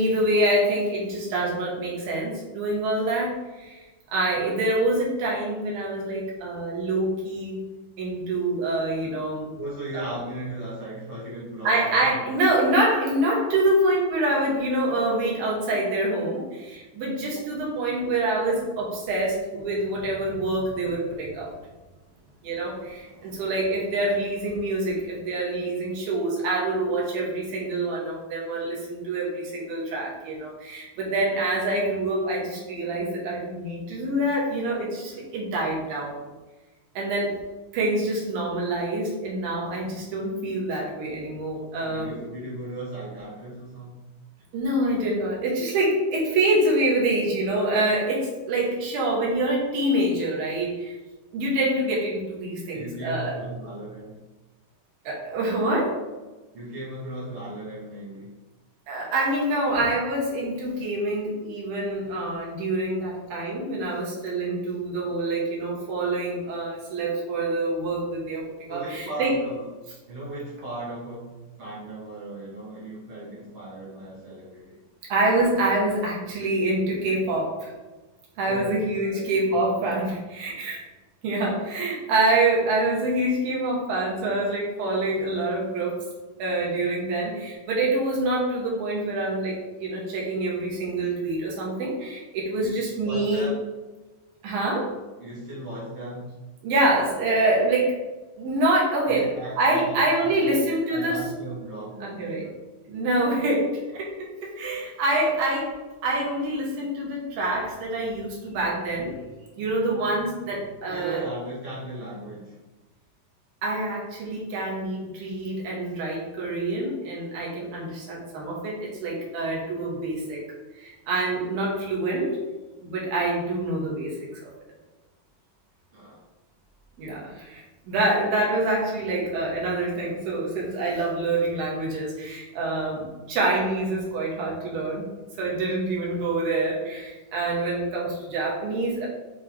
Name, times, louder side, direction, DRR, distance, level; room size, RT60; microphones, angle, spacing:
voice 1, 0.0-3.8 4.1-7.6 8.0-9.5 9.9-10.1 11.6-21.5 22.4-36.2 36.9-37.4 37.7-42.1 44.5-50.9 51.3-53.3 55.0-56.0 58.9-69.3 75.1-77.7 78.4-80.8 81.2-86.0 86.4-93.5 94.4-94.9 96.6-98.0 98.4-101.2 102.0-102.5 102.9-105.8 106.0-109.1 109.6-111.3 113.6-120.4 120.8-122.4 122.8-124.1 124.4-124.5 127.0-135.1 135.4-139.1, right 2 dB, 85° right, -3 dB, 3.2 m, -26 dB
voice 2, 9.6-12.3 16.4-16.5 17.2-17.5 41.8-44.1 52.7-54.2 56.5-58.3 63.0-63.4 68.7-69.7 70.1-74.8 78.5-79.7 92.6-93.6 95.2-96.4 99.1-102.5 110.9-112.6 125.9-126.2, right 1 dB, 50° right, -8 dB, 2.3 m, -37 dB
7.6 x 3.6 x 3.5 m, 1.2 s
omnidirectional pair, 4.0 m